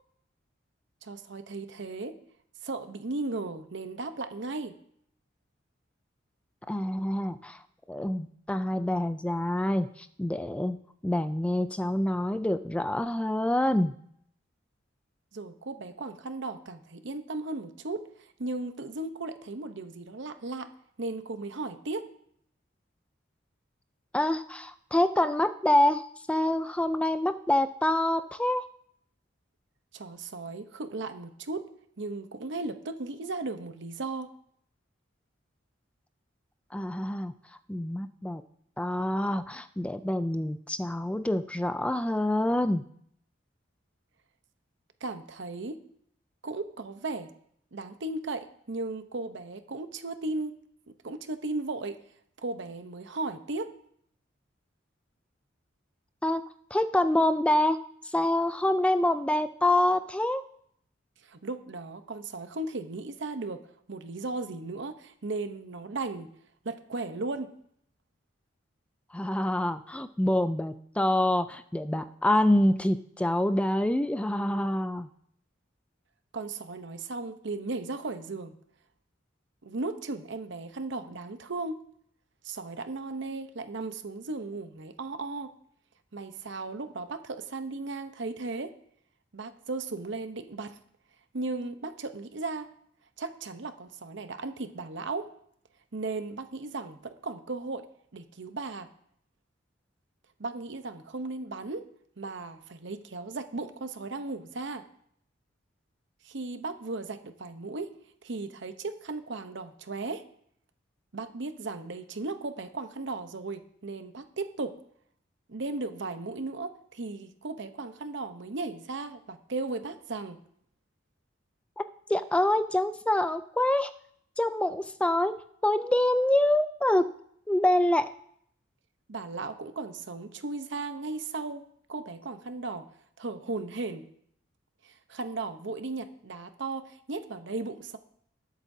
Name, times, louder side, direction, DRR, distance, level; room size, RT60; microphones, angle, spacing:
voice 1, 1.0-2.2 2.6-4.8 15.3-20.7 21.0-22.1 29.9-31.7 32.0-34.3 45.0-45.8 46.4-47.3 47.7-50.6 50.9-52.0 52.4-53.7 61.2-66.3 66.6-67.6 76.3-78.6 79.6-81.8 82.4-85.5 86.1-88.7 89.3-90.8 91.3-92.7 93.2-95.3 95.9-97.9 98.1-98.9 100.4-101.9 102.2-104.8 106.2-107.9 108.2-110.2 111.1-114.8 115.5-120.4 129.1-132.9 133.2-134.0 134.8-138.0, right 3 dB, 65° right, 9 dB, 0.8 m, -36 dB
voice 2, 6.7-7.6 7.9-10.8 11.0-13.9 24.1-26.0 26.3-28.6 36.7-37.3 37.7-38.4 38.8-42.8 56.2-56.4 56.7-57.8 58.0-60.4 69.1-75.1 121.8-121.9 122.1-123.9 124.4-125.4 125.6-127.1 127.5-128.1, left 1 dB, 5° left, 11 dB, 0.3 m, -26 dB
19.5 x 8.1 x 2.7 m, 0.68 s
head